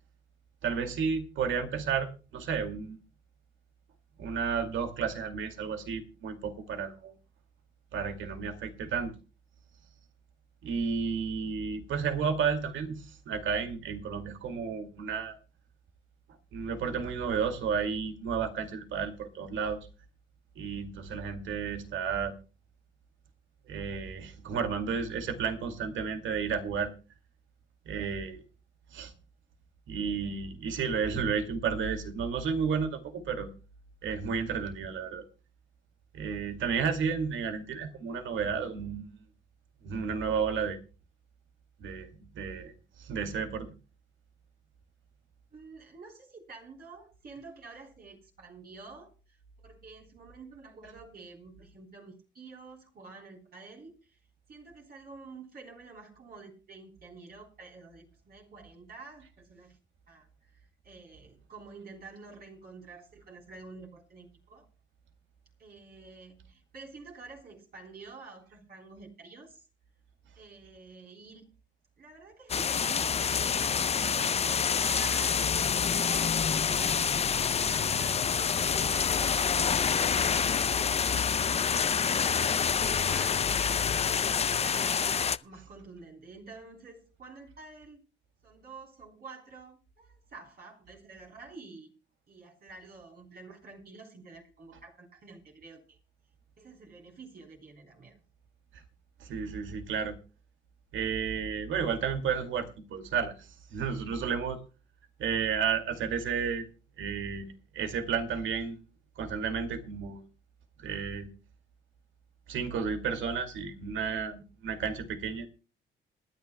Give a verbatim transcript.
Tal vez sí podría empezar, no sé, un- una, dos clases al mes, algo así, muy poco para, no- para que no me afecte tanto. Y pues he jugado pádel también. Acá en, en Colombia es como una, un deporte muy novedoso. Hay nuevas canchas de pádel por todos lados. Y entonces la gente está eh, como armando es- ese plan constantemente de ir a jugar. Eh, y, y sí, lo he, lo he hecho un par de veces. No, no soy muy bueno tampoco, pero es muy entretenido, la verdad. Eh, también es así en, en Argentina, es como una novedad, un- una nueva ola de, de, de, de ese deporte. Mm, No sé si tanto, siento que ahora se expandió, porque en su momento me acuerdo que, por ejemplo, mis tíos jugaban al pádel. Siento que es algo, un fenómeno más como de treintañero, eh, de persona de cuarenta, persona que está eh, como intentando reencontrarse con hacer algún deporte en equipo. Eh, pero siento que ahora se expandió a otros rangos etarios. Eh, y la verdad que es divertido, es jugar, eh, más contundente. Entonces, cuando el pádel son dos, son cuatro, eh, zafa, puedes agarrar y, y hacer algo, un plan más tranquilo sin tener que convocar tanta gente. Creo que ese es el beneficio que tiene también. Sí, sí, sí, claro. Eh, bueno, igual también puedes jugar fútbol sala. Nosotros solemos eh, a- hacer ese, eh, ese plan también constantemente como eh, cinco o seis personas y una, una cancha pequeña.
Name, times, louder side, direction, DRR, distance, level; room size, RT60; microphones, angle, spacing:
voice 1, 0.6-3.0 4.2-7.1 7.9-9.1 10.6-15.4 16.5-19.8 20.6-22.3 23.7-26.9 27.9-28.4 28.9-29.1 29.9-33.5 34.0-35.2 36.1-39.0 39.8-40.8 41.8-42.7 43.0-43.7 98.7-98.8 99.2-100.2 100.9-104.6 105.2-106.7 107.0-107.5 107.7-108.8 109.2-110.3 110.8-111.3 112.5-115.5, right 6 dB, 75° right, 6 dB, 2.3 m, -32 dB
voice 2, 45.5-54.2 54.5-59.8 60.1-64.7 65.6-69.7 70.3-71.6 72.0-73.8 74.5-81.1 82.0-83.4 84.2-88.0 88.4-91.9 92.3-96.0 96.6-98.2, right 4 dB, 50° right, -1 dB, 3.6 m, -49 dB
sound 1, 72.5-85.4, left 7 dB, 30° left, 0.5 m, -27 dB
27.5 x 10.5 x 2.2 m, 0.34 s
cardioid pair, 90°, 20 cm